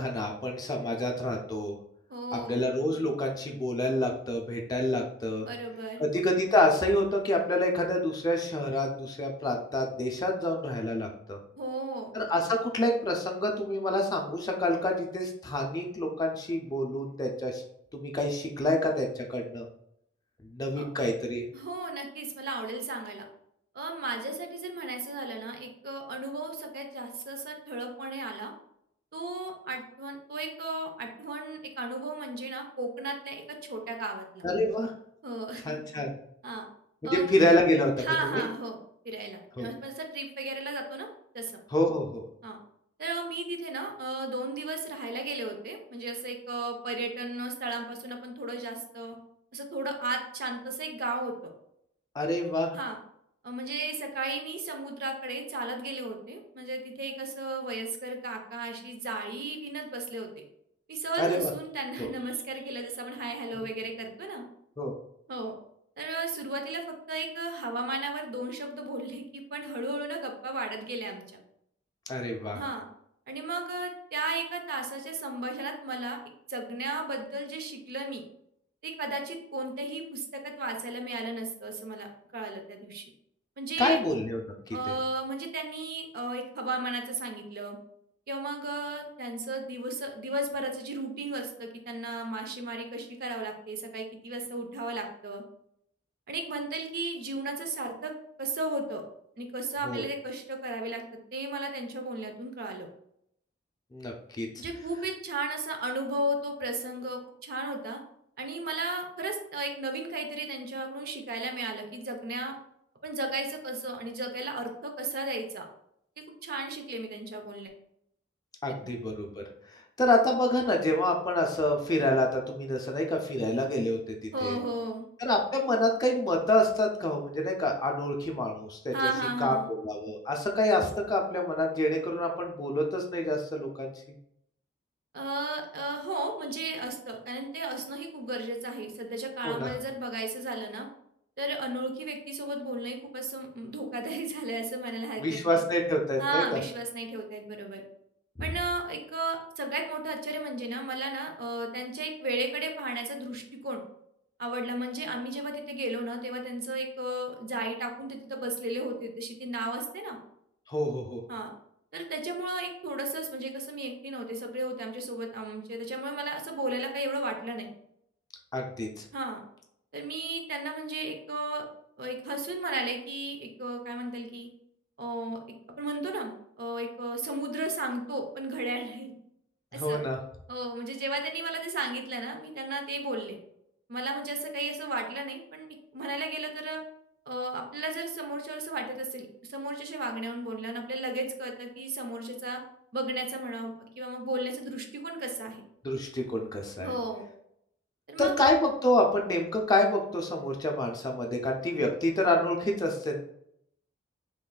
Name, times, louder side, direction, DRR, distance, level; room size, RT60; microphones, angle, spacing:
voice 1, 0.0-1.7 2.3-5.5 6.0-11.4 12.1-17.6 17.9-19.7 20.4-21.4 34.4-34.9 35.6-36.2 37.0-37.9 38.3-38.4 39.6-39.7 41.7-42.2 52.1-52.7 61.2-61.5 62.0-62.1 64.8-64.9 72.1-72.6 83.8-84.4 99.8-100.0 103.9-104.7 118.6-119.4 119.7-124.1 124.4-124.6 125.2-129.1 129.4-133.9 139.4-139.8 145.2-146.6 160.7-161.2 168.5-169.0 179.7-180.2 195.8-196.9 198.2-203.2, left 1 dB, 20° left, 2 dB, 0.4 m, -27 dB
voice 2, 2.1-2.7 5.4-6.1 11.6-12.1 20.8-20.9 21.5-23.2 23.7-28.5 29.1-34.4 35.2-35.8 36.4-36.7 37.0-37.3 38.0-41.1 41.3-41.5 42.4-42.6 43.0-49.2 49.5-51.5 52.7-53.0 53.4-60.3 60.9-64.4 65.3-65.5 66.0-71.2 72.5-72.8 73.3-76.2 76.5-78.2 78.8-83.0 83.6-84.0 84.7-87.8 88.3-95.4 96.3-98.1 98.4-99.0 99.4-101.0 101.3-102.9 104.6-108.0 108.4-112.5 113.0-115.7 116.4-117.7 118.8-118.9 124.3-125.1 128.9-129.7 135.1-140.9 141.4-145.6 146.2-147.8 148.4-153.8 154.4-160.2 161.3-161.5 161.9-167.7 169.1-169.4 169.9-171.7 172.0-174.5 175.0-175.4 175.7-176.3 176.6-179.1 179.7-180.0 180.5-183.4 183.9-185.7 185.9-186.8 187.3-192.6 192.9-195.6 196.8-197.2 198.1-198.5, right 2 dB, 55° right, 4 dB, 0.5 m, -34 dB
3.9 x 3.1 x 2.2 m, 0.73 s
head